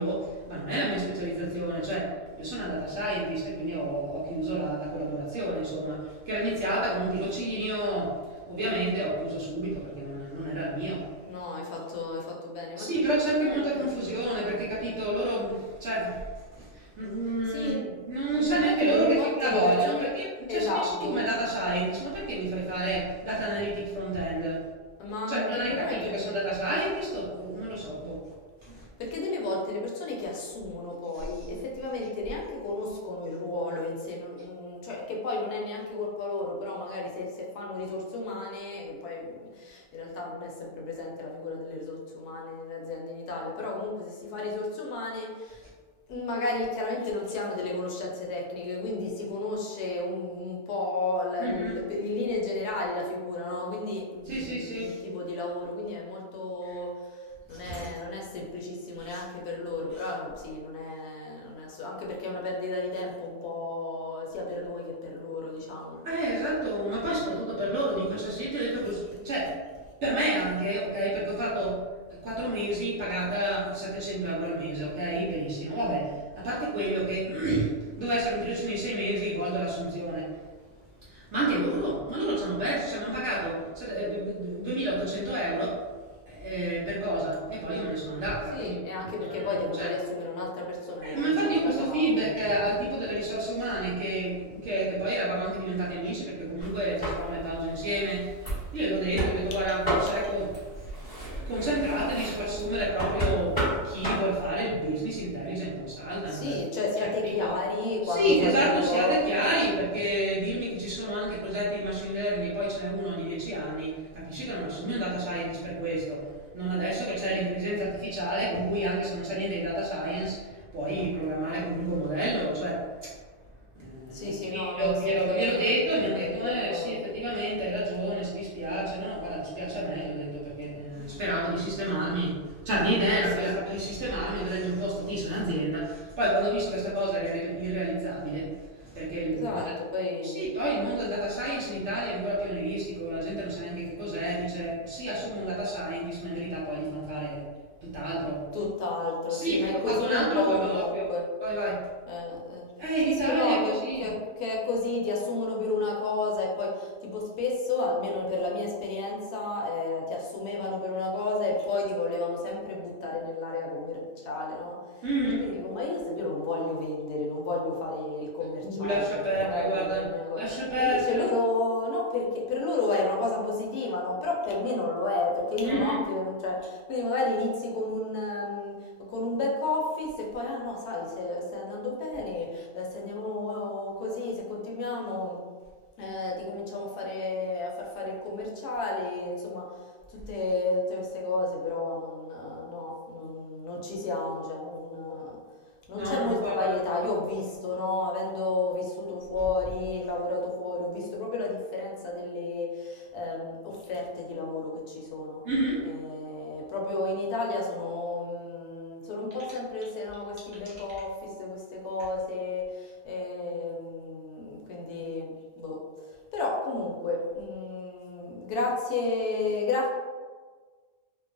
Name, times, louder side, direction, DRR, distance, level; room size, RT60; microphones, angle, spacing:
voice 1, 0.0-2.1 2.3-11.0 12.8-24.6 25.3-28.2 28.6-28.8 51.4-51.7 54.3-55.0 57.5-57.9 59.0-59.2 66.0-69.5 70.0-71.8 72.1-77.7 78.0-80.3 81.0-85.8 86.3-89.9 91.0-100.5 100.7-101.1 101.5-106.6 107.2-107.5 108.0-116.2 116.5-123.1 123.8-138.5 138.8-139.6 140.2-147.4 147.8-148.4 149.3-151.0 151.4-151.8 152.8-154.1 165.0-165.4 168.6-170.0 170.3-171.3 175.6-176.0 196.0-196.7 205.4-205.8, right 1 dB, 65° right, -7 dB, 0.7 m, -30 dB
voice 2, 11.2-13.9 17.5-17.8 18.4-20.1 20.5-21.2 25.0-26.3 29.0-45.7 46.1-66.0 67.0-67.5 88.5-92.3 106.3-109.8 124.1-127.1 133.4-133.6 139.3-140.4 148.5-151.2 152.1-152.6 153.0-153.7 154.0-165.1 165.4-170.4 170.8-185.4 186.0-195.4 195.9-205.4 205.8-219.9, left 2 dB, 75° left, -2 dB, 1.1 m, -32 dB
searching through pockets and patting self down, 96.6-104.5, right 1 dB, 15° left, 1.1 m, -33 dB
2.7 x 2.2 x 2.5 m, 1.4 s
omnidirectional pair, 1.7 m